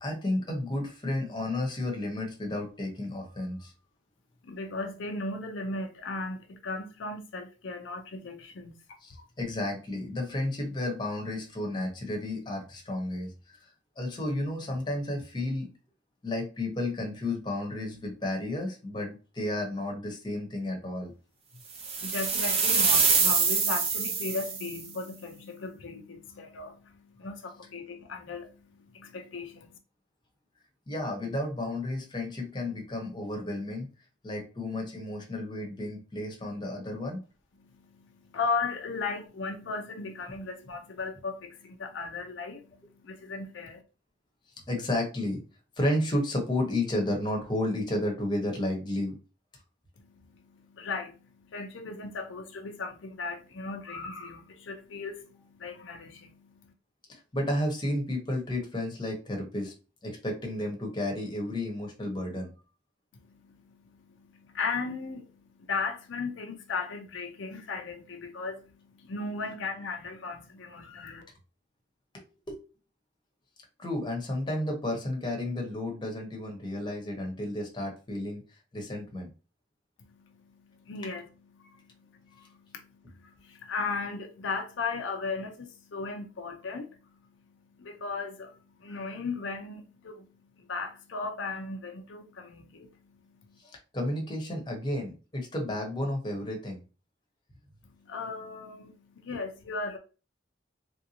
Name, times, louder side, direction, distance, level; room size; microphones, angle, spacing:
voice 1, 0.0-3.7 9.0-13.7 14.0-15.7 16.2-21.1 30.9-33.9 34.2-37.2 44.7-45.4 45.8-49.2 57.1-59.7 60.0-62.5 72.1-72.6 73.8-78.4 78.7-79.3 93.6-96.8, left 1 dB, 25° left, 0.9 m, -32 dB
voice 2, 4.4-9.0 22.0-29.7 37.6-43.8 50.0-56.7 63.2-71.2 80.0-81.3 81.5-87.2 87.8-90.3 90.6-93.6 97.8-100.0, left 4 dB, 75° left, 0.6 m, -37 dB
sound 1, 21.8-24.8, right 5 dB, 30° right, 0.7 m, -25 dB
3.4 x 2.7 x 2.7 m
head